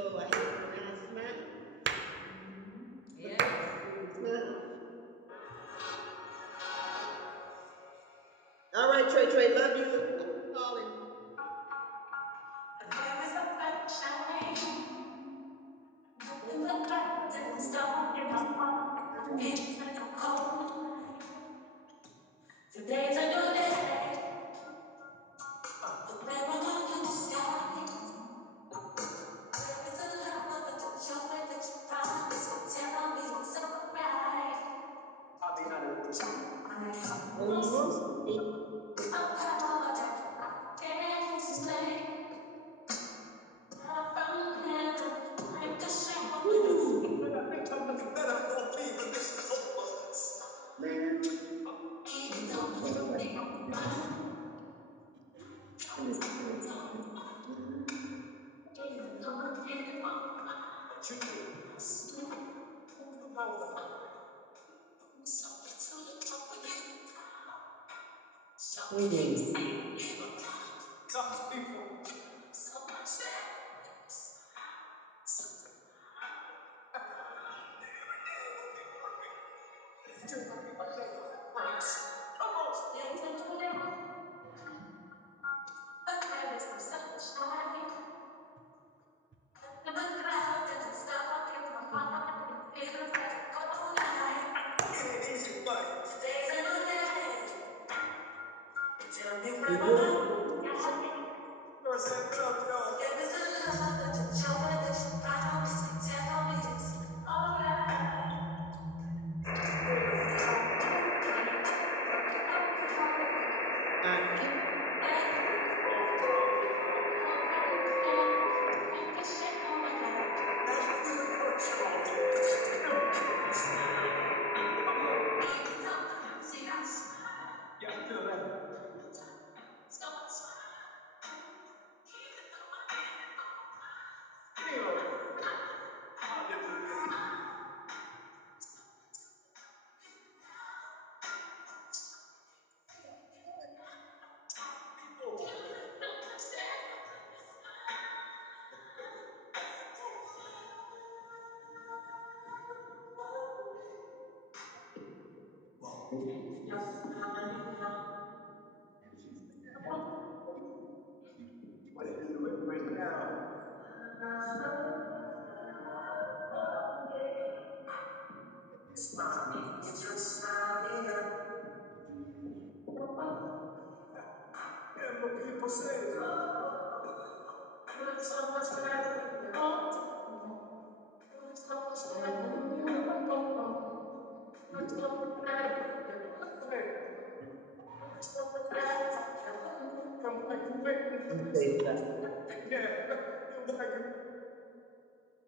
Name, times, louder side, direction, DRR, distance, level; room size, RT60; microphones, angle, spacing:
voice 1, 0.0-2.0 3.2-4.7 8.7-10.1 10.5-10.9 12.8-12.9 16.4-16.7 17.4-17.8 18.3-18.4 19.1-19.6 21.0-21.1 37.4-38.0 38.3-38.4 39.0-39.1 41.5-41.6 46.4-47.3 50.8-51.3 52.5-53.2 53.7-53.9 55.3-55.6 56.0-56.6 56.9-57.0 57.5-58.0 68.9-69.4 84.4-84.8 94.0-94.1 99.7-100.1 100.4-100.9 109.0-109.1 114.0-114.5 115.8-115.9 128.9-129.0 143.0-143.1 143.4-143.7 145.4-145.5 159.2-159.4 159.6-159.9 161.4-161.5 168.9-169.2 172.1-172.7 184.7-185.0 187.9-188.2 191.3-192.0, right 4 dB, 65° right, 4 dB, 0.6 m, -33 dB
voice 2, 2.2-3.6 14.4-15.3 17.3-18.5 27.6-28.3 37.8-38.2, left 1 dB, 50° left, -1 dB, 1.3 m, -49 dB
voice 3, 5.3-8.4 10.1-10.2 11.4-14.9 16.2-18.7 19.2-21.4 22.7-24.3 24.5-24.7 25.0-28.0 28.7-29.1 29.5-34.7 35.4-37.7 39.0-42.4 42.9-43.0 43.7-46.7 47.2-50.8 51.6-51.7 52.0-54.3 55.4-56.3 56.6-56.9 57.2-57.3 57.9-58.0 58.7-62.5 62.9-64.2 64.7-64.8 65.1-66.8 67.1-68.0 68.6-69.3 69.5-72.2 72.5-74.9 75.3-75.5 75.9-76.5 76.9-83.9 84.6-84.8 85.4-85.6 86.1-88.1 89.5-93.3 93.5-94.6 94.9-97.6 97.9-101.1 101.8-108.4 109.6-113.6 114.3-114.4 115.0-129.7 130.0-130.9 131.2-131.7 132.1-134.3 134.5-137.6 137.9-138.1 139.5-139.7 140.0-142.0 142.9-143.0 143.8-144.0 144.2-149.3 149.5-154.3 154.5-155.0 155.8-158.0 159.3-159.5 159.8-160.1 160.5-160.7 161.6-163.4 163.8-168.5 169.0-171.3 172.9-173.6 174.1-177.6 177.9-180.6 181.3-184.1 184.5-187.1 188.0-191.5 192.5-194.0, left 2 dB, 90° left, -1 dB, 0.8 m, -38 dB
sound 1, 103.7-110.4, equal, 20° right, 0.3 m, -39 dB
sound 2, 109.4-125.5, left 2 dB, 20° left, 0.7 m, -33 dB
5.9 x 4.9 x 3.4 m, 2.8 s
supercardioid pair, 50°, 20 cm